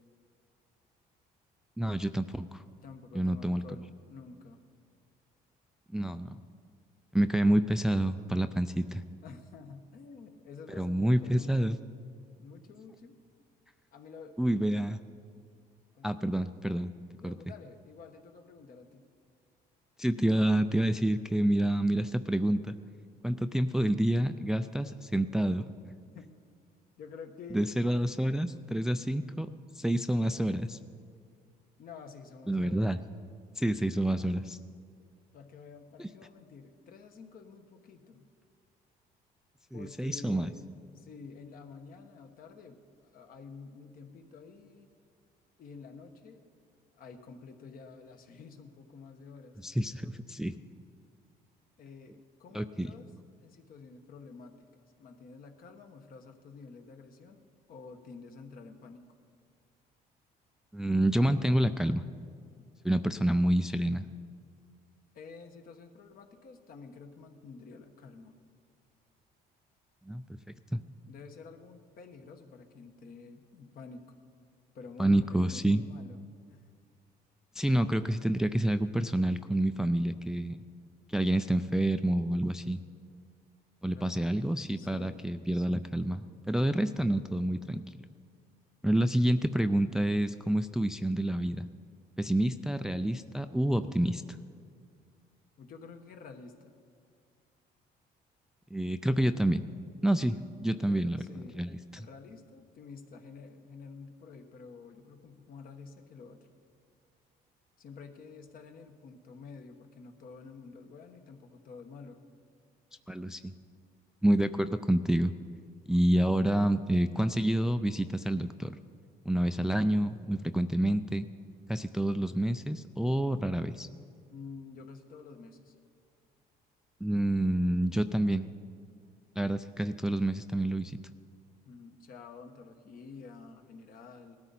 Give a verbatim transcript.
No, yo tampoco. Tampoco Yo no tomo tomo alcohol, alcohol. nunca. No, no. Me cae muy pesado por la pancita, Eso le pero hace muy mucho, pesado. mucho, mucho, mucho. A mí lo... Uy, vea. Ah, perdón, perdón, te No, corté. dale, igual te toca preguntar a ti. Sí, te iba, te iba a decir que mira, mira esta pregunta. ¿Cuánto tiempo del día gastas sentado? Yo creo ¿De que... cero a dos horas, tres a cinco, seis o más horas? No, sí, son más La horas. verdad. Sí, seis o más horas. ¿Para qué voy a, para qué voy a mentir? Tres a cinco es muy poquito. Sí, seis o más. Porque si en la mañana o tarde a- hay un, un tiempito ahí y en la noche ahí completo ya las seis, un poco más de horas. Sí, sí. Eh, ¿cómo Ok. actúas en situaciones problemáticas? ¿Mantienes la calma, muestras altos niveles de agresión o tiendes a entrar en pánico? Mm, yo mantengo la calma. Soy una persona muy serena. En situaciones problemáticas también creo que mantendría la calma. ¿No? Perfecto. Debe ser algo muy peligroso para que entre en pánico, pero muy, Pánico, muy, muy sí. malo. Sí, no, creo que sí tendría que ser algo personal con mi familia, que, que alguien esté enfermo o algo así. O le pase algo, sí, para Sí, que pierda la sí. calma. Pero de resto no, todo muy tranquilo. Bueno, la siguiente pregunta es, ¿cómo es tu visión de la vida? ¿Pesimista, realista u optimista? Yo creo que realista. Eh, creo que yo también. No, sí, yo también, la verdad, Sí, realista. realista, optimista, gener- generalmente por ahí, pero yo creo que un poco más realista que lo otro. Siempre hay que estar en el punto medio, porque no todo en el mundo es bueno y tampoco todo es malo. Palo, sí. Muy de acuerdo contigo. Y ahora, eh, ¿cuán seguido visitas al doctor? ¿Una vez al año, muy frecuentemente, casi todos los meses o rara vez? Mm, yo casi todos los meses. Mm, yo también. La verdad es que casi todos los meses también lo visito. Mm, sea odontología, general.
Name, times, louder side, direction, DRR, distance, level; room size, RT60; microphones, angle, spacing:
voice 1, 1.8-2.6 3.1-3.6 5.9-6.4 7.1-9.0 10.8-11.8 14.4-15.0 16.0-16.9 17.2-17.4 20.0-22.8 23.2-25.7 27.5-29.5 29.8-30.8 32.5-33.0 33.6-34.6 36.0-36.1 39.7-40.5 49.6-50.5 52.5-52.9 60.7-62.0 62.8-64.1 70.1-70.2 70.7-70.8 75.0-75.8 77.6-80.6 81.1-82.8 83.8-87.8 88.8-91.7 92.2-94.2 98.7-99.6 100.0-101.2 101.5-102.1 113.1-113.5 114.2-115.3 115.9-118.7 119.3-121.3 121.7-123.9 127.0-128.5 129.4-131.0, right 1 dB, 5° right, 10 dB, 0.3 m, -28 dB
voice 2, 2.8-4.6 9.2-11.8 12.4-13.2 13.9-14.4 15.9-16.4 17.2-19.0 26.1-26.3 27.0-27.7 31.8-32.9 35.3-38.3 39.7-44.9 45.6-46.5 46.9-49.6 51.8-53.1 53.4-54.5 55.0-57.4 57.7-59.1 65.1-68.3 71.1-74.1 74.7-76.2 76.5-76.7 83.9-84.3 84.8-85.2 95.6-96.8 100.2-100.3 100.6-101.6 102.0-106.5 107.8-112.2 124.3-125.7 131.6-134.4, left 5 dB, 55° left, 6 dB, 1.3 m, -49 dB
19.0 x 13.0 x 4.2 m, 2.2 s
cardioid pair, 110°, 17 cm